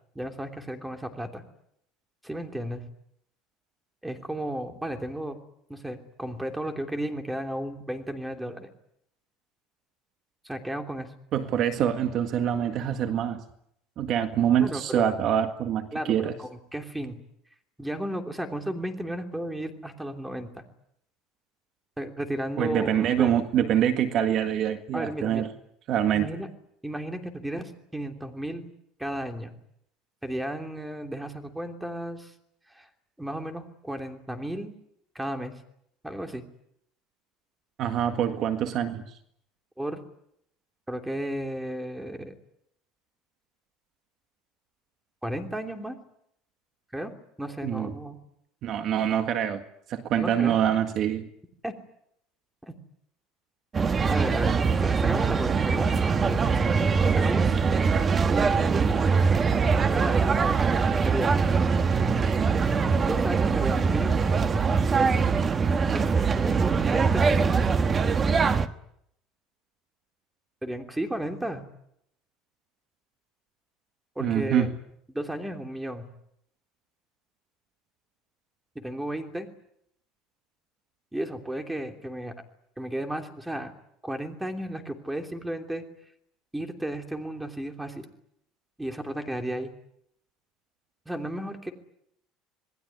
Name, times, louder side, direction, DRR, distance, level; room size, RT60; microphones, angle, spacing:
voice 1, 0.1-1.4 2.2-2.8 4.0-5.4 5.7-8.7 10.4-11.1 14.6-15.1 15.9-17.2 17.8-20.6 22.0-23.3 24.9-25.5 26.1-26.5 26.8-28.7 29.0-29.5 30.2-32.3 32.7-32.9 33.2-34.8 35.1-35.6 36.0-36.4 39.8-40.0 40.9-42.3 45.2-46.0 46.9-47.1 47.4-48.2 50.2-50.6 51.6-51.7 52.7-52.8 54.1-56.5 56.9-57.6 58.3-59.1 59.9-60.6 61.0-61.5 63.0-64.2 65.8-67.7 70.6-71.6 74.1-74.7 75.1-76.1 78.7-79.5 81.1-82.3 82.8-83.7 84.0-85.8 86.5-88.1 88.8-89.7 91.0-91.7, right 1 dB, 5° right, 6 dB, 3.1 m, -34 dB
voice 2, 11.3-13.4 14.0-16.4 22.6-25.5 25.9-26.3 37.8-39.0 47.6-47.9 48.6-49.6 49.9-51.3 74.2-74.7, right 9 dB, 45° right, 8 dB, 1.8 m, -25 dB
sound 1, 53.7-68.7, right 5 dB, 25° right, 1.3 m, -23 dB
27.0 x 20.0 x 9.5 m, 0.75 s
cardioid pair, 145°, 0 cm